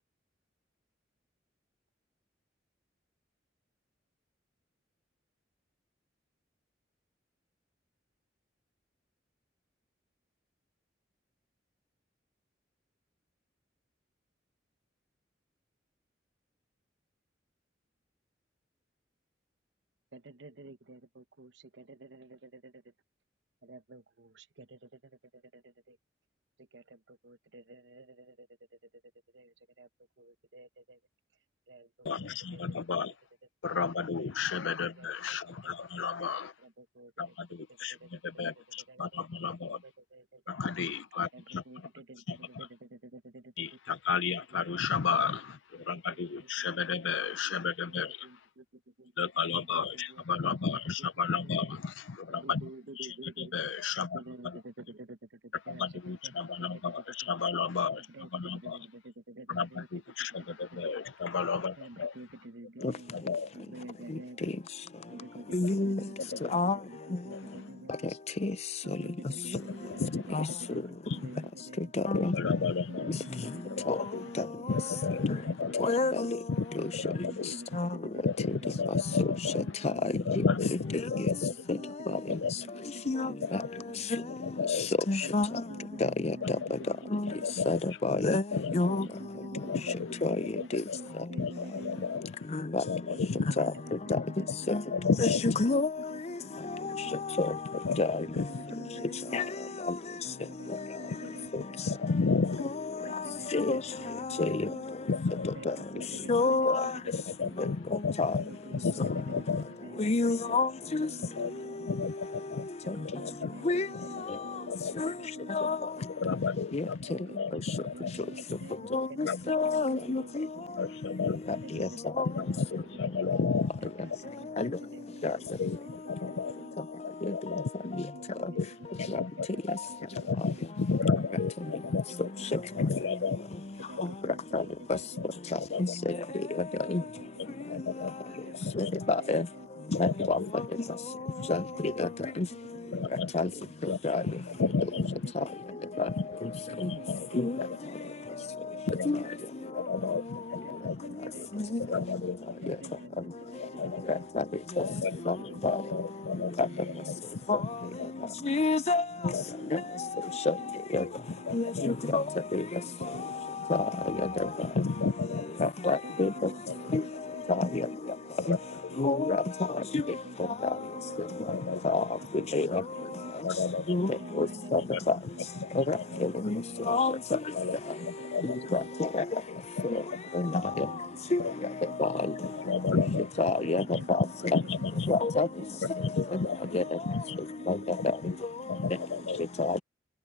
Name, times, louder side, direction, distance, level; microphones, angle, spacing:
voice 1, 20.1-22.9 23.6-26.0 26.6-28.5 29.3-29.9 30.2-31.0 31.7-32.6 35.0-35.1 35.5-36.0 36.6-37.3 37.7-38.2 38.9-40.5 41.3-44.5 46.1-46.8 47.9-48.0 48.2-51.7 52.3-53.5 54.1-57.3 58.0-60.8 61.8-63.2 63.5-64.6 65.1-68.1 68.8-72.1 72.8-76.3 77.1-80.4 81.5-84.3 85.2-87.6 88.5-90.1 90.5-92.2 93.1-94.7 95.7-96.6 97.0-97.1 98.2-99.8 100.2-102.0 103.0-104.9 105.5-107.6 108.4-112.0 112.8-116.3 117.0-120.8 121.5-123.2 123.7-126.8 127.8-130.7 131.6-132.8 133.8-135.4 136.1-137.7 138.3-140.0 140.7-143.1 143.5-143.7 144.5-144.6 144.9-145.5 145.8-145.9 146.7-149.7 150.5-151.8 152.5-153.8 154.2-154.3 154.8-156.0 156.6-158.5 159.6-160.8 161.1-162.1 162.8-165.0 165.9-168.3 168.6-169.3 170.1-171.5 172.2-173.4 174.0-175.1 175.3-176.8 177.8-179.1 179.9-182.6 183.3-185.8 186.6-188.0 188.3-189.5, right 1 dB, 75° right, 1.0 m, -49 dB
voice 2, 32.0-33.1 33.6-36.5 37.2-38.0 38.2-39.8 40.5-41.6 42.3-42.7 43.6-48.3 49.2-52.7 53.0-53.1 53.4-54.2 55.7-58.1 58.3-58.8 59.5-62.1 62.8-63.5 66.3-66.4 67.3-67.4 69.9-70.2 71.1-71.2 72.1-73.2 73.8-74.2 74.7-75.8 76.5-76.7 76.9-77.5 78.2-79.7 80.1-81.5 82.3-82.5 83.4-83.5 84.4-84.9 86.4-86.7 87.4-87.7 88.5-89.0 89.5-90.1 90.9-91.0 91.4-92.3 92.8-93.5 94.2-94.3 94.9-95.6 97.8-98.0 98.4-98.5 101.9-102.7 105.1-105.5 107.1-108.5 108.8-109.6 111.4-111.5 111.9-112.7 113.0-113.5 114.0-114.1 114.3-114.9 116.2-118.2 119.2-119.4 120.8-121.6 122.3-123.9 125.5-126.5 126.9-127.0 127.2-127.7 128.6-128.7 128.9-129.5 130.2-132.0 132.8-133.4 135.2-135.3 135.6-135.9 137.7-138.1 138.6-139.1 139.9-140.5 141.4-141.5 142.9-143.3 143.9-144.0 144.3-145.2 146.2-146.3 146.8-147.3 147.6-148.1 148.9-149.1 149.8-150.4 150.7-151.0 151.8-152.8 153.6-154.0 154.8-155.2 155.9-156.7 157.1-157.2 159.3-159.4 161.5-161.9 164.6-165.7 166.7-167.0 168.4-168.6 168.8-169.0 171.5-171.8 173.4-174.0 174.7-175.0 175.6-175.7 176.0-176.1 177.6-177.7 178.0-178.6 179.5-179.9 181.4-181.5 182.6-183.3 183.9-184.0 184.5-185.1 185.8-186.7 187.1-187.4 188.0-188.3 188.7-189.4, left 5 dB, 85° left, 0.5 m, -32 dB
voice 3, 65.5-66.0 66.5-66.8 68.4-68.5 70.3-70.5 72.1-72.3 73.9-74.0 75.8-76.4 77.8-77.9 81.7-81.8 83.1-83.3 84.1-84.2 85.1-85.5 86.2-86.3 87.1-87.3 87.7-88.4 88.7-89.0 90.2-90.4 90.7-90.8 92.7-92.8 93.6-93.7 94.7-94.8 95.2-95.3 95.6-95.9 97.4-97.5 98.0-98.3 99.3-99.4 103.5-103.8 104.4-104.6 105.7-105.8 106.3-106.9 108.2-108.3 110.0-111.1 113.7-113.9 115.0-115.1 115.5-115.8 116.7-116.8 118.9-120.5 121.8-121.9 122.2-122.3 124.6-124.7 125.2-125.3 134.5-134.6 134.9-135.0 135.8-136.1 136.9-137.0 138.8-139.4 140.0-140.4 141.5-141.6 142.0-142.1 142.4-142.5 143.3-143.5 144.0-144.2 146.8-146.9 147.3-147.6 149.1-149.2 151.7-151.8 154.1-154.4 155.3-155.4 155.6-155.8 157.5-157.6 158.5-159.0 159.7-159.8 160.5-160.6 160.9-161.0 161.5-162.2 162.5-162.6 163.7-164.3 165.6-166.3 166.9-167.0 167.5-167.9 168.5-168.6 169.0-169.4 169.9-170.0 171.8-172.0 172.5-172.8 173.9-174.8 175.1-175.2 175.8-177.4 178.7-179.2 179.8-180.0 180.3-180.5 180.8-180.9 181.3-181.4 182.0-182.3 183.4-183.8 184.1-184.2 185.1-185.5 186.3-186.4 186.7-186.8 187.7-187.8 189.6-189.8, left 3 dB, 35° left, 0.5 m, -27 dB
head